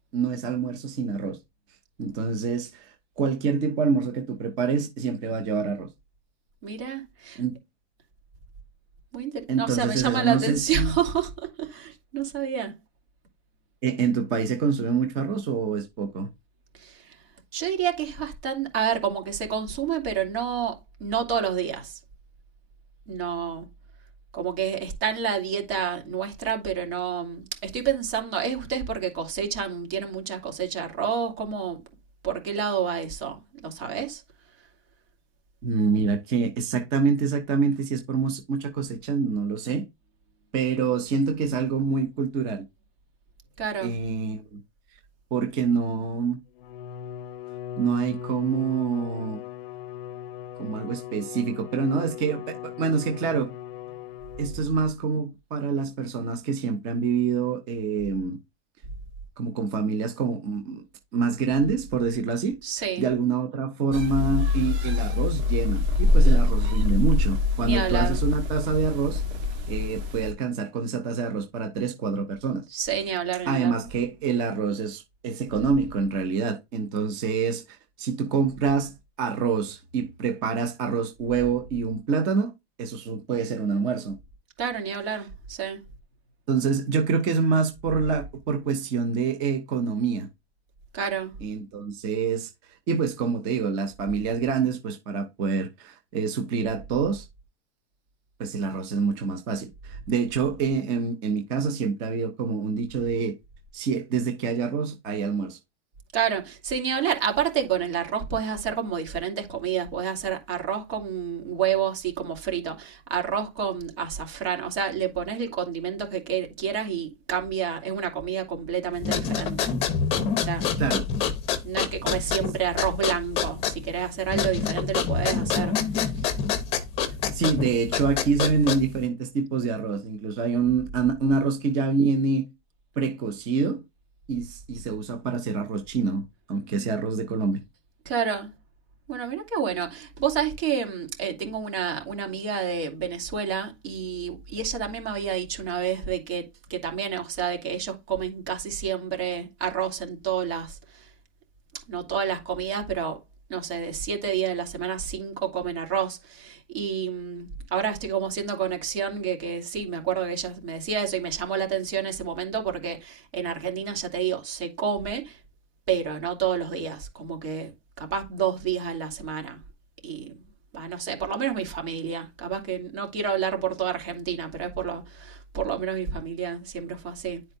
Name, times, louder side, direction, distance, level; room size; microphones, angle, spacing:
voice 1, 0.1-1.4 2.0-5.9 7.4-7.5 9.5-11.0 13.8-16.3 35.6-39.8 40.5-42.6 43.8-44.6 45.3-46.4 47.8-49.4 50.6-53.5 54.4-58.4 59.4-60.8 61.1-62.6 63.0-69.2 69.7-72.6 73.5-78.9 79.2-82.5 82.8-84.2 86.5-90.3 91.4-92.5 92.9-97.3 98.4-103.3 103.7-105.6 120.8-121.0 127.3-132.5 133.0-133.8 134.3-137.6, right 5 dB, 15° right, 0.3 m, -26 dB
voice 2, 6.6-7.4 9.1-12.8 16.7-17.2 17.5-22.0 23.1-23.7 24.3-31.8 32.2-34.2 43.6-43.9 62.6-63.0 67.6-68.2 72.7-73.8 84.6-85.8 90.9-91.3 106.1-119.7 120.4-120.6 121.6-125.7 126.2-126.3 138.0-138.5 139.1-151.1 151.9-153.2 153.5-165.4 165.9-167.7 168.0-169.6 170.0-170.3 170.7-177.4, right 8 dB, 70° right, 2.6 m, -29 dB
Bowed string instrument, 46.6-54.9, left 10 dB, 60° left, 0.5 m, -39 dB
sound 1, 63.9-70.3, left 2 dB, 35° right, 1.7 m, -23 dB
sound 2, 119.0-129.1, left 7 dB, 20° left, 0.6 m, -27 dB
10.5 x 4.3 x 2.5 m
supercardioid pair, 170°, 32 cm